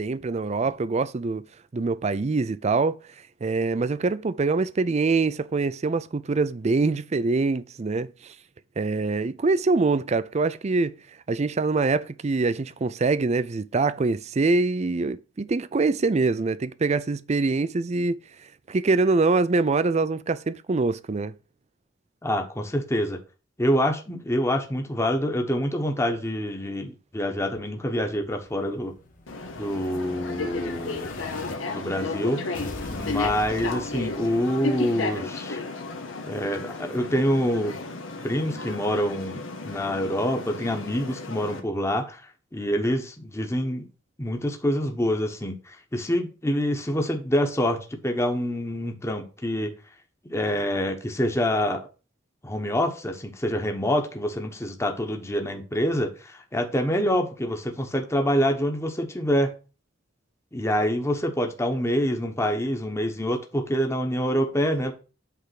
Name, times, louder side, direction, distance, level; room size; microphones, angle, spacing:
voice 1, 0.0-1.4 1.7-3.0 3.4-8.3 8.8-10.9 11.3-18.2 18.7-21.3, right 3 dB, 35° right, 0.4 m, -24 dB
voice 2, 22.2-23.2 23.6-28.9 29.6-31.0 31.7-32.5 32.9-35.6 36.2-37.8 38.2-42.2 42.5-43.9 44.2-49.7 50.2-51.8 52.4-59.5 60.5-64.9, equal, 15° left, 1.1 m, -26 dB
Explosion, 28.2-31.5 32.5-34.6, left 1 dB, 45° left, 1.4 m, -42 dB
sound 1, 29.3-41.6, left 3 dB, 90° left, 1.3 m, -33 dB
8.3 x 3.5 x 5.8 m
head